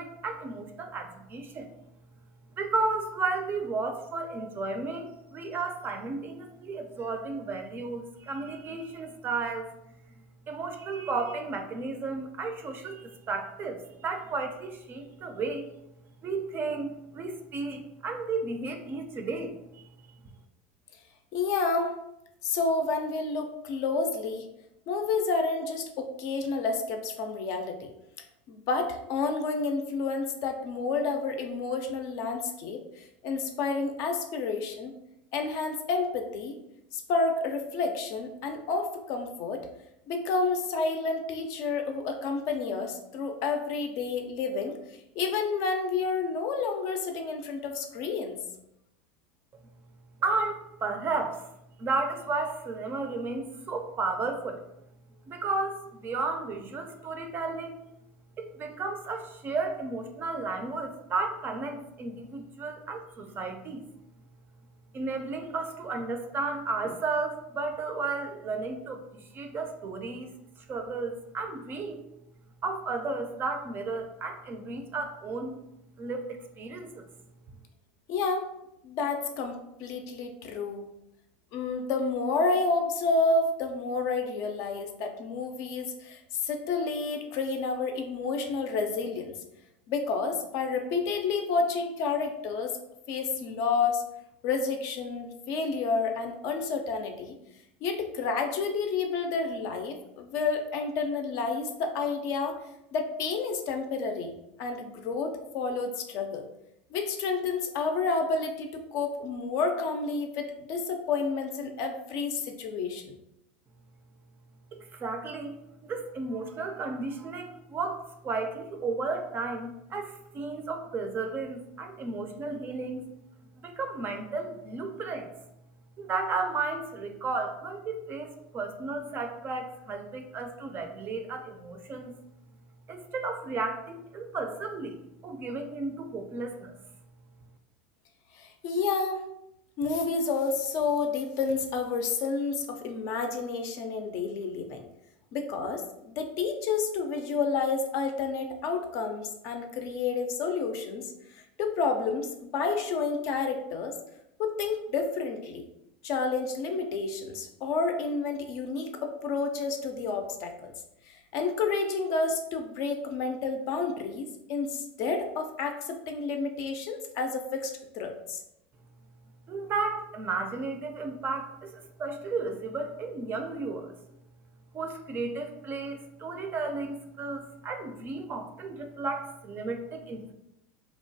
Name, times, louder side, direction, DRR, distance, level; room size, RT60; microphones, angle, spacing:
voice 1, 0.0-1.7 2.6-9.7 10.5-15.7 16.2-19.9 50.2-51.4 51.8-54.6 55.3-57.8 58.4-63.8 64.9-69.0 69.3-70.3 70.7-72.1 72.6-75.6 76.0-77.1 114.7-115.6 115.8-123.1 123.6-125.3 126.0-132.1 132.9-136.8 169.5-173.9 174.7-180.3, right 3 dB, 35° right, 5 dB, 0.4 m, -33 dB
voice 2, 21.3-22.0 22.4-24.5 24.9-27.9 28.5-34.9 35.3-36.6 36.9-39.7 40.1-44.8 45.2-48.4 78.1-78.5 78.8-80.9 81.5-89.3 89.9-92.7 93.1-94.0 94.4-97.3 97.8-102.6 102.9-104.3 104.6-106.4 106.9-113.0 138.3-139.3 139.8-144.8 145.3-151.1 151.3-154.0 154.4-155.7 156.0-160.7 161.1-168.4, left 4 dB, 55° left, 5 dB, 0.4 m, -30 dB
2.9 x 2.2 x 2.6 m, 0.84 s
hypercardioid pair, 95°, 6 cm